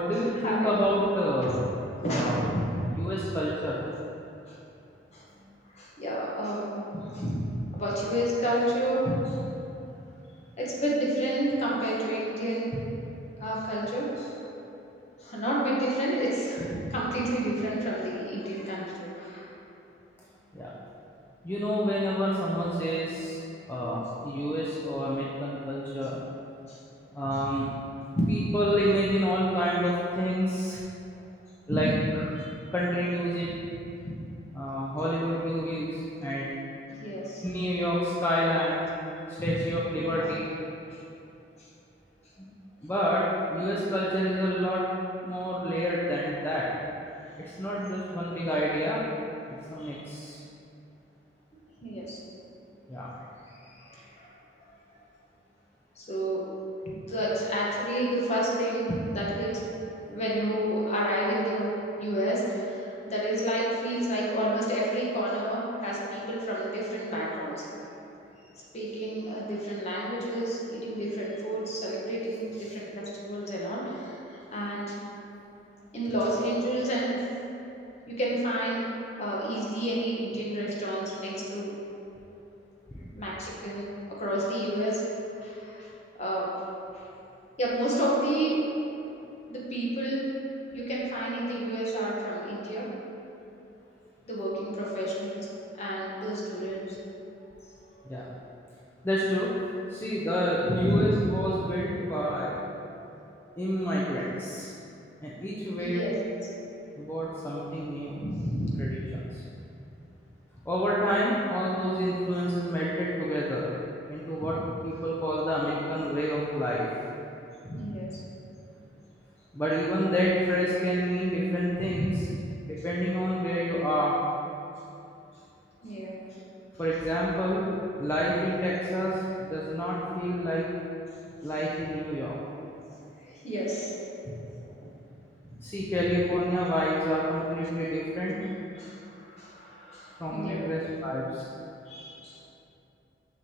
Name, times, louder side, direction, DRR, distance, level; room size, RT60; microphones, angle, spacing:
voice 1, 0.0-1.5 2.1-2.4 3.0-3.8 5.4-5.5 20.5-20.7 21.4-23.4 23.7-26.2 27.1-27.7 28.3-30.8 31.7-31.9 32.7-33.5 34.5-36.5 37.4-38.9 39.4-40.5 42.4-42.5 42.8-44.9 45.2-46.7 47.4-49.0 49.7-50.4 52.9-53.1 83.0-83.1 98.0-98.3 99.0-99.5 99.9-102.6 103.6-104.7 105.2-106.0 107.0-108.3 108.8-108.9 109.1-109.4 110.7-113.7 114.1-116.9 119.5-122.2 122.7-124.2 126.8-127.6 128.0-130.7 131.4-132.4 135.6-138.4 140.2-141.5, equal, 15° left, -6 dB, 0.5 m, -28 dB
voice 2, 2.0-2.8 4.5-4.6 5.1-5.2 5.7-7.4 7.7-9.4 10.6-12.8 13.4-14.4 15.2-19.5 26.7-26.8 28.1-28.4 31.7-31.8 32.4-32.5 34.0-34.1 36.9-37.4 39.9-40.3 40.9-41.0 49.8-50.0 51.8-52.2 53.6-54.3 56.0-56.6 56.9-59.6 60.1-61.7 62.0-67.6 68.7-75.0 75.9-77.2 78.1-78.8 79.2-81.7 83.1-83.9 84.2-85.0 85.4-85.9 86.2-86.5 87.6-88.6 89.5-90.2 90.7-92.9 94.3-95.5 95.8-97.0 97.9-98.0 100.7-101.1 105.8-106.1 106.4-106.5 108.2-108.7 117.6-118.1 121.8-122.1 125.8-126.2 133.2-134.3 134.6-134.9 138.7-140.7 141.9-142.4, right 1 dB, 40° left, -4 dB, 1.1 m, -30 dB
6.2 x 5.3 x 2.9 m, 2.9 s
head